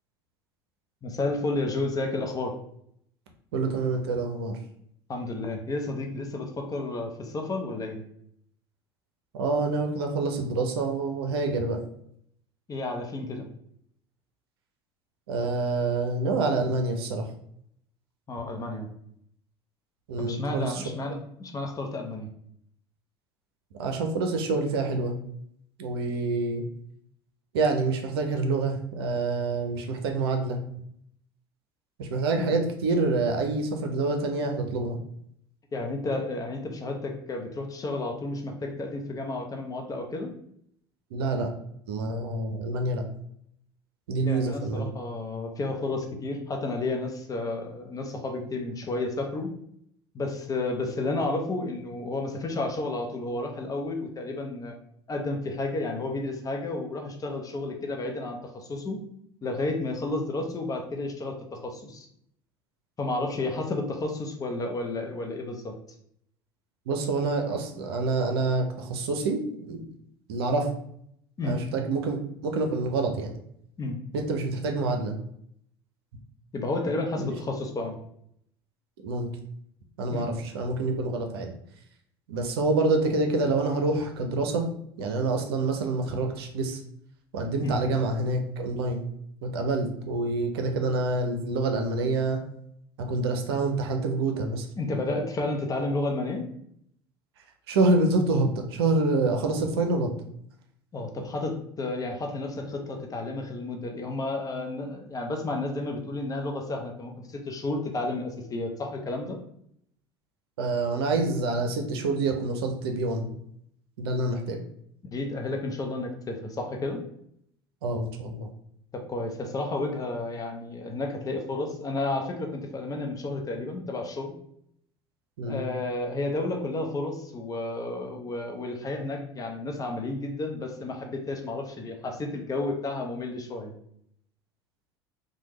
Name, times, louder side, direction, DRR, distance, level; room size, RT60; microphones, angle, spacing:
voice 1, 1.0-2.5 5.1-8.0 12.7-13.5 18.3-18.9 20.2-22.3 32.4-32.5 35.7-40.3 44.3-49.5 50.1-54.7 55.1-59.0 59.4-62.1 63.0-65.7 71.4-71.6 73.8-74.0 76.5-78.0 80.1-80.3 87.6-87.8 94.8-96.5 100.9-109.4 115.1-117.0 118.9-124.3 125.5-133.7, left 2 dB, 25° left, 3 dB, 0.7 m, -31 dB
voice 2, 3.5-4.6 9.3-11.8 15.3-17.3 20.1-20.8 23.8-25.1 25.8-26.6 27.5-30.6 32.0-35.0 41.1-41.5 41.9-43.0 44.1-44.9 66.9-69.8 70.3-70.7 71.4-73.4 74.1-75.2 77.2-77.3 79.0-79.3 80.0-81.5 82.3-84.6 85.0-86.8 87.3-89.1 89.4-92.4 93.0-94.7 97.7-100.2 110.6-113.3 114.0-114.6 117.8-118.5 125.4-125.6, right 3 dB, 75° right, 4 dB, 0.6 m, -27 dB
3.2 x 2.2 x 3.0 m, 0.69 s
hypercardioid pair, 75°, 13 cm